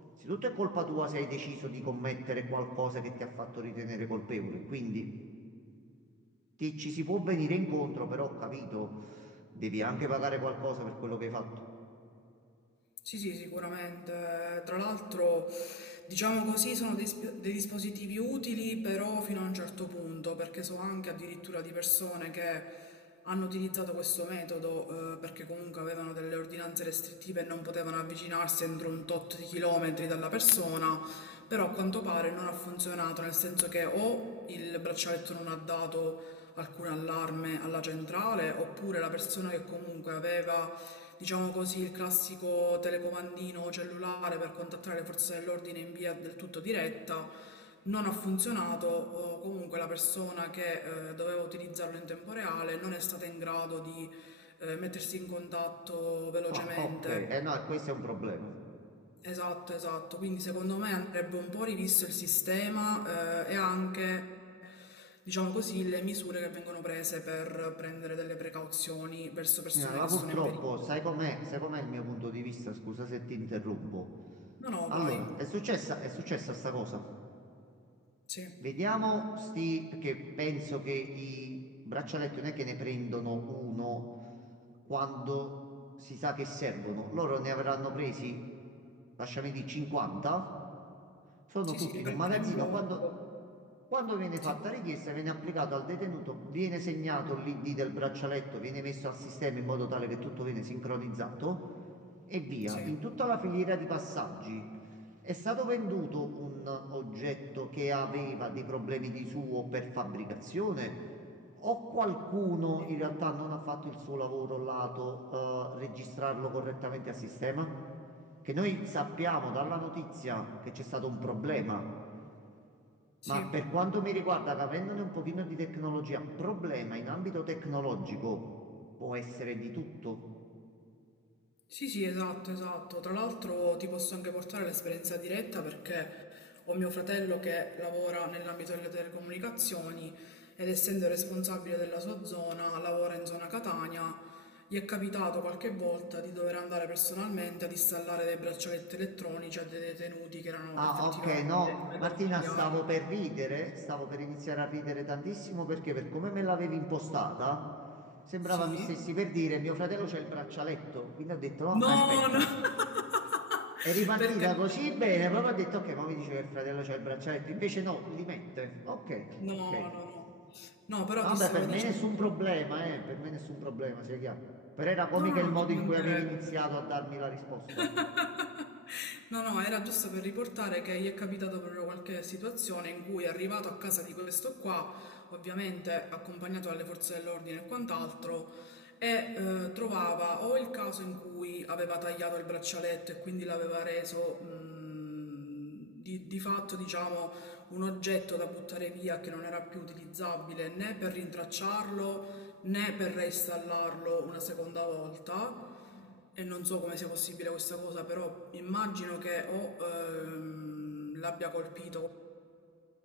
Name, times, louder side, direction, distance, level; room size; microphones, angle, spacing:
voice 1, 0.2-5.1 6.6-9.3 9.5-11.5 56.5-58.5 69.7-74.1 74.9-77.0 78.6-81.6 81.8-84.0 84.9-85.5 86.0-88.4 89.2-90.5 91.5-93.0 93.9-101.6 102.3-104.7 105.2-110.9 111.6-117.7 118.4-121.8 123.3-128.4 129.0-130.2 150.8-151.7 152.0-157.6 158.3-162.2 163.8-169.9 171.2-174.4 174.8-177.8, right 1 dB, 40° right, 1.8 m, -35 dB
voice 2, 13.1-57.2 59.2-64.2 64.6-70.9 74.6-75.3 78.3-78.6 91.7-93.1 94.4-94.5 102.7-102.9 112.8-112.9 123.2-123.5 131.7-152.8 158.5-158.9 161.7-164.5 169.4-171.9 172.2-172.3 175.2-176.2 177.7-212.1, left 3 dB, 50° left, 1.1 m, -35 dB
27.5 x 15.0 x 9.9 m
head